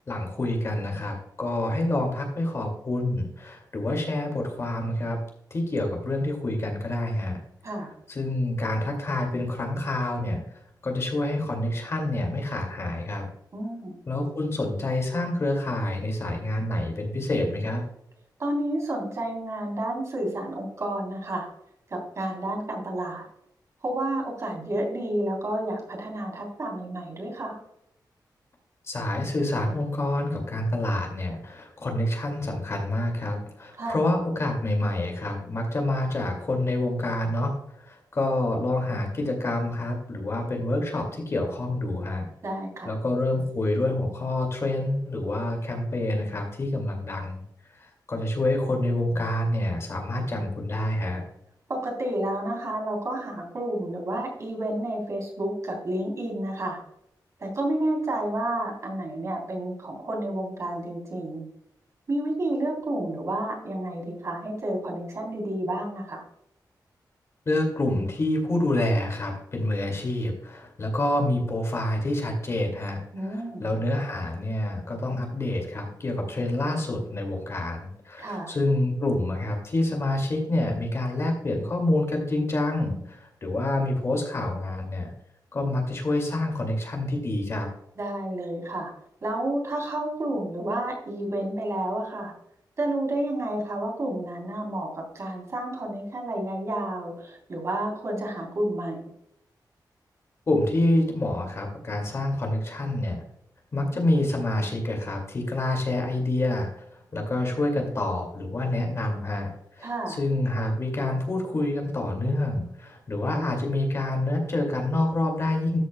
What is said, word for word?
หลังคุยกันนะครับก็ให้ลองทักไปขอบคุณหรือว่าแชร์บทความครับที่เกี่ยวกับเรื่องที่คุยกันก็ได้ฮะค่ะซึ่งการทักทายเป็นครั้งคราวเนี่ยก็จะช่วยให้คอนเน็ชันเนี่ยไม่ขาดหายครับอืมแล้วคุณสนใจสร้างเครือข่ายในสายงานไหนเป็นพิเศษไหมครับ ตอนนี้สนใจงานด้านสื่อสารองค์กรนะคะกับงานด้านการตลาดเพราะว่าโอกาสเยอะดีแล้วก็อยากพัฒนาทักษะใหม่ๆด้วยค่ะสายสื่อสารองค์กรกับการตลาดเนี่ยคอนเนคชันสำคัญมากครับเพราะว่าค่ะโอกาสใหม่ๆครับมักจะมาจากคนในวงการเนาะก็ลองหากิจกรรมครับหรือว่าเป็นเวิร์กช็อปที่เกี่ยวข้องดูฮะได้ค่ะแล้วก็เริ่มคุยด้วยหัวข้อเทรนด์หรือว่าแคมเปญนะครับที่กำลังดังก็จะช่วยให้คนในวงการเนี่ยสามารถจำคุณได้ฮะ ปกติแล้วนะคะเราก็หากลุ่มหรือว่าอีเวนต์ใน เฟซบุ๊ก กับ ลิงก์อิน นะคะแต่ก็ไม่แน่ใจว่าอันไหนเนี่ยเป็นของคนในวงการจริงๆมีวิธีเลือกกลุ่มหรือว่ายังไงดีคะให้เจอคอนเนคชันดีๆบ้างนะคะเลือกกลุ่มที่ผู้ดูแลครับเป็นมืออาชีพแล้วก็มีโปรไฟล์ที่ชัดเจนฮะอืมแล้วเนื้อหาเนี่ยก็ต้องอัปเดตครับเกี่ยวกับเทรนด์ล่าสุดในวงการค่ะ ซึ่งกลุ่มนะครับที่สมาชิกเนี่ยมีการแลกเปลี่ยนข้อมูลกันจริงจังหรือว่ามีโพสต์ข่าวงานเนี่ยก็มักจะช่วยสร้างคอนเนคชันที่ดีครับ ได้เลยค่ะแล้วถ้าเข้ากลุ่มหรือว่าอีเวนต์ไปแล้วอะค่ะจะรู้ได้ยังไงคะว่ากลุ่มนั้นน่ะเหมาะกับการสร้างคอนเนคชันระยะยาวหรือว่าควรจะหากลุ่มใหม่กลุ่มที่เหมาะครับกับการสร้างคอนเนคชันเนี่ยมักจะมีสมาชิกอะครับที่กล้าแชร์ไอเดียแล้วก็ช่วยกันตอบหรือว่าแนะนำฮะค่ะซึ่งหากมีการพูดคุยกันต่อเนื่องหรือว่าอาจจะมีการนัดเจอกันนอกรอบได้ยิ่ง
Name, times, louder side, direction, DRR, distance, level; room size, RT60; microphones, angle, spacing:
voice 1, 0.1-5.2 5.5-7.4 8.1-10.4 10.8-13.3 14.1-17.8 28.8-42.3 42.8-47.4 47.7-51.2 67.5-85.1 85.5-87.7 100.5-103.2 103.7-106.7 107.1-115.8, left 1 dB, 40° left, 2 dB, 2.3 m, -27 dB
voice 2, 13.5-13.9 18.4-21.5 21.9-23.3 23.8-27.6 33.8-34.0 42.4-43.0 51.7-56.8 57.4-61.5 62.1-66.2 73.1-73.6 78.2-78.5 88.0-88.9 89.2-92.3 92.8-99.1 109.8-110.2, right 1 dB, 40° right, 0 dB, 3.7 m, -30 dB
13.0 x 8.3 x 2.3 m, 0.74 s
wide cardioid pair, 180°, 7 cm